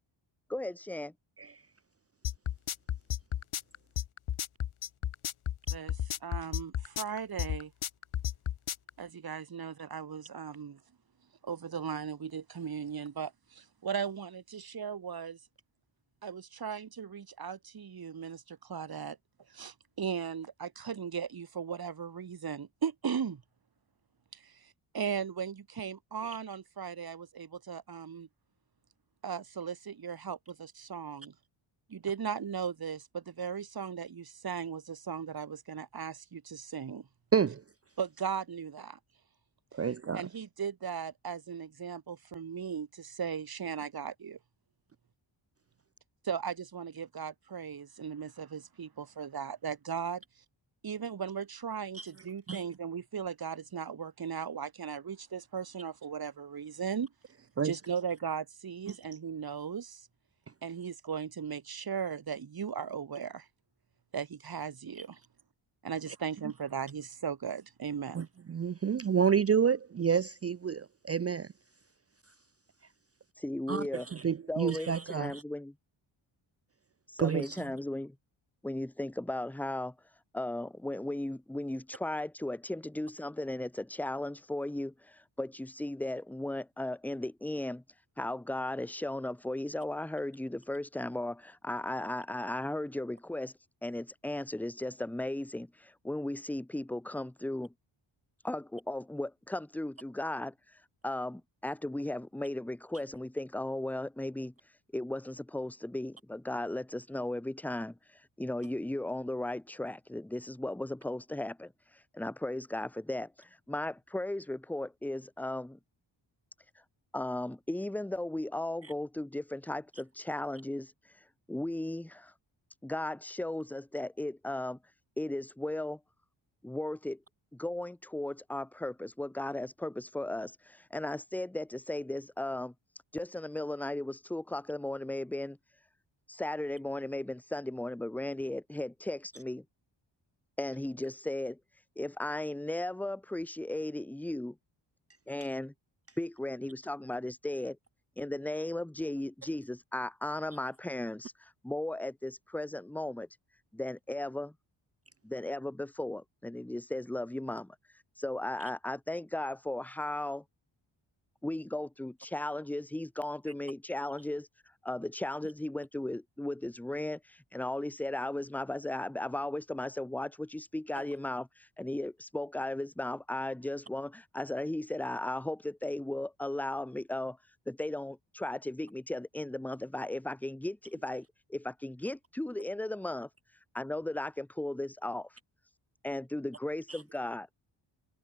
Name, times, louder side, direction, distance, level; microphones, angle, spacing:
voice 1, 0.5-1.1 73.4-74.1 74.5-75.7 77.1-78.2 78.6-79.9 80.3-87.8 88.2-93.5 93.8-97.7 98.4-100.5 101.0-104.5 104.9-115.8 117.1-120.9 121.5-122.3 122.8-124.8 125.2-126.0 126.6-127.2 127.5-132.7 133.1-135.6 136.3-139.6 140.6-141.6 142.0-144.6 145.3-145.7 146.2-147.8 148.2-153.3 153.7-154.5 155.2-157.7 158.2-160.4 161.4-164.5 164.8-177.4 177.7-183.3 183.7-185.3 186.0-187.5, left 1 dB, 5° left, 1.3 m, -36 dB
sound 1, 2.2-8.9, left 10 dB, 85° left, 2.3 m, -32 dB
voice 2, 5.7-7.7 9.0-10.8 11.4-15.4 16.2-19.2 19.5-23.4 24.3-28.3 29.2-31.3 31.9-37.1 38.0-39.0 40.1-44.4 46.2-50.2 50.8-57.1 57.6-60.0 60.6-63.5 64.1-65.2 65.8-68.3, right 7 dB, 45° right, 4.1 m, -37 dB
voice 3, 39.7-40.2 52.0-52.1 52.5-52.6 57.6-57.7 58.9-59.0 68.1-71.5 73.7-75.4 77.2-77.6 186.9-187.0, right 7 dB, 30° right, 0.5 m, -29 dB
wide cardioid pair, 165°, 48 cm